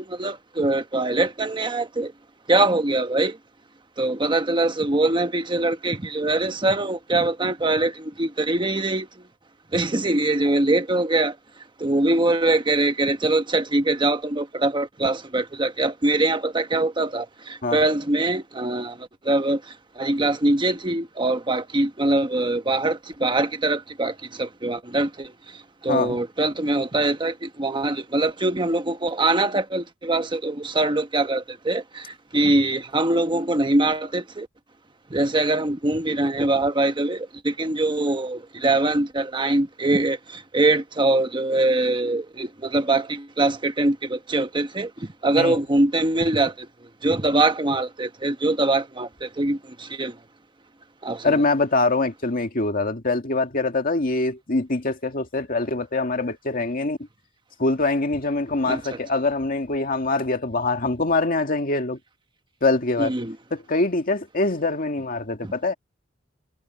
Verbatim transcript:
मतलब टॉयलेट करने आए थे, क्या हो गया भाई? तो पता चला सब बोल रहे हैं पीछे लड़के की जो है, अरे सर वो क्या बताएं टॉयलेट इनकी कर ही नहीं रही थी तो इसीलिए जो है लेट हो गया। तो वो भी बोल रहे कह रहे कह रहे चलो अच्छा ठीक है जाओ तुम लोग फटाफट क्लास में बैठो जाके। अब मेरे यहाँ पता क्या होता था हाँ ट्वेल्थ में, आ, मतलब हमारी क्लास नीचे थी और बाकी मतलब बाहर थी, बाहर की तरफ थी, बाकी सब जो अंदर थे। तो हाँ ट्वेल्थ में होता ये था कि वहाँ जो मतलब चूंकि हम लोगों को आना था ट्वेल्थ के बाद से, तो वो सर लोग क्या करते थे कि हम लोगों को नहीं मारते थे। जैसे अगर हम घूम भी रहे हैं बाहर बाय द वे, लेकिन जो इलेवेंथ या नाइन्थ एट्थ और जो है मतलब बाकी क्लास के टेंथ के बच्चे होते थे, अगर वो हम्म घूमते मिल जाते थे जो दबा के मारते थे, जो दबा के मारते थे कि पूछिए मत। आप अरे मैं समझ बता रहा हूँ एक्चुअल में क्यों होता था। तो ट्वेल्थ के बाद क्या रहता था, ये टीचर्स क्या सोचते हैं ट्वेल्थ के बाद हमारे बच्चे रहेंगे नहीं, स्कूल तो आएंगे नहीं जो हम इनको मार अच्छा सके। अच्छा अगर हमने इनको यहाँ मार दिया तो बाहर हमको मारने आ जाएंगे ये लोग ट्वेल्थ के बाद। हम्म तो कई टीचर्स इस डर में नहीं मारते थे, पता है।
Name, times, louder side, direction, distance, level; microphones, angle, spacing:
voice 1, 0.0-2.1 2.5-3.4 4.0-9.1 9.7-11.4 11.8-19.6 20.0-25.3 25.8-32.1 32.3-34.5 35.1-46.7 47.0-50.1 51.0-51.4 58.7-59.0 63.0-63.4 65.4-65.5, right 2 dB, 25° right, 1.1 m, -23 dB
voice 2, 51.2-57.0 57.6-62.0 62.6-63.1 63.5-65.7, left 3 dB, 45° left, 2.1 m, -24 dB
head